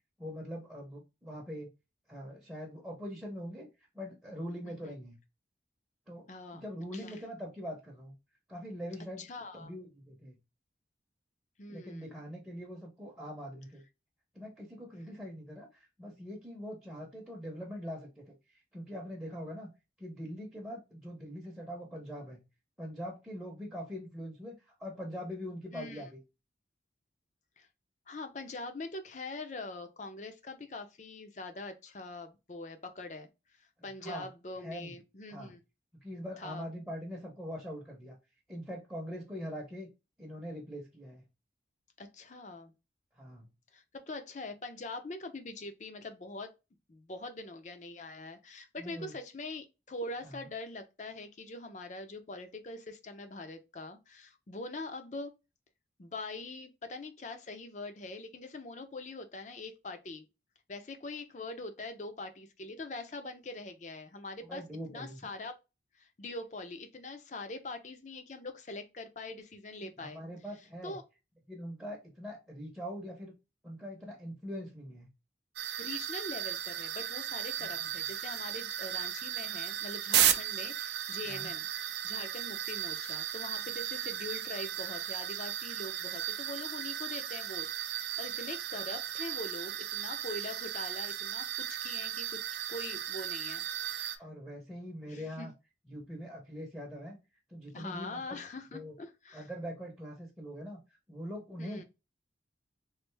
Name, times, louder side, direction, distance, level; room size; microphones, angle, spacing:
voice 1, 0.2-1.7 2.1-5.2 6.1-6.3 6.5-8.1 8.5-9.3 9.5-10.4 11.7-13.8 14.3-19.7 20.0-22.4 22.8-26.2 34.0-34.3 34.6-35.0 35.3-35.5 36.0-38.2 38.5-39.9 40.2-41.2 43.1-43.5 48.8-49.1 50.2-50.5 64.4-65.2 69.8-71.0 71.5-73.3 73.6-75.1 77.6-77.9 81.2-81.5 94.2-95.5 95.9-97.2 97.5-98.4 98.7-98.9 99.3-100.8 101.1-101.8, equal, 10° right, 0.7 m, -43 dB
voice 2, 6.3-6.7 6.9-7.2 9.2-9.7 11.6-12.2 25.7-26.0 27.6-27.7 28.1-33.3 33.8-35.6 36.4-36.7 42.0-42.7 43.7-46.5 46.9-55.3 56.0-60.2 60.7-65.5 66.0-70.2 70.8-71.0 75.8-92.4 92.7-94.2 95.1-95.5 97.7-99.5 101.6-101.8, left 2 dB, 40° left, 0.5 m, -43 dB
sound 1, 75.6-94.2, right 11 dB, 70° right, 0.4 m, -35 dB
3.2 x 2.5 x 3.2 m
head